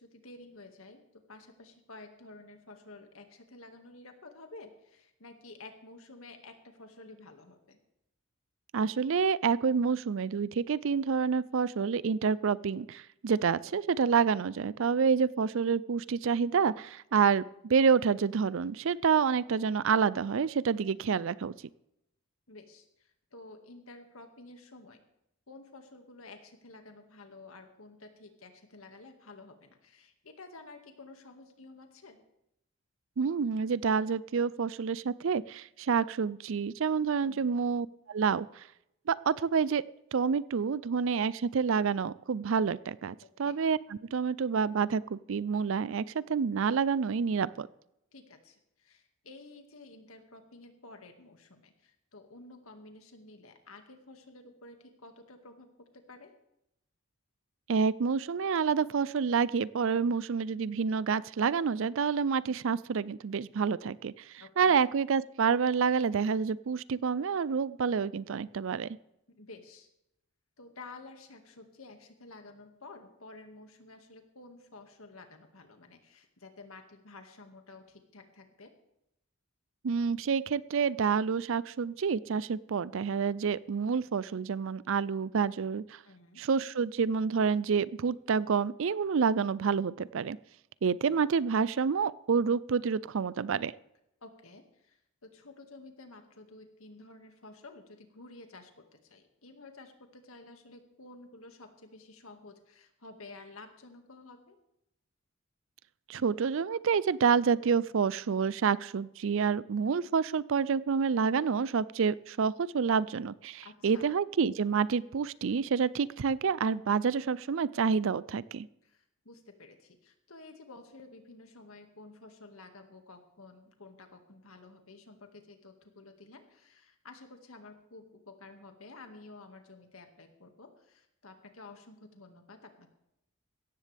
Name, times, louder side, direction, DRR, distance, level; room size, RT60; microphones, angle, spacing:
voice 1, 0.0-7.8 22.5-25.0 25.5-32.2 37.2-37.5 43.2-43.5 48.1-55.7 55.9-56.3 62.4-62.6 64.4-64.8 69.3-69.9 70.6-78.7 86.1-86.4 94.2-104.6 113.6-114.1 118.8-132.9, left 3 dB, 75° left, 5 dB, 2.1 m, -51 dB
voice 2, 8.7-21.5 33.2-38.6 39.1-39.8 40.1-43.8 44.1-47.7 57.7-68.9 79.8-86.0 86.4-90.4 90.8-93.7 106.1-118.7, right 6 dB, 65° right, 20 dB, 0.4 m, -28 dB
17.0 x 14.0 x 3.5 m, 0.83 s
head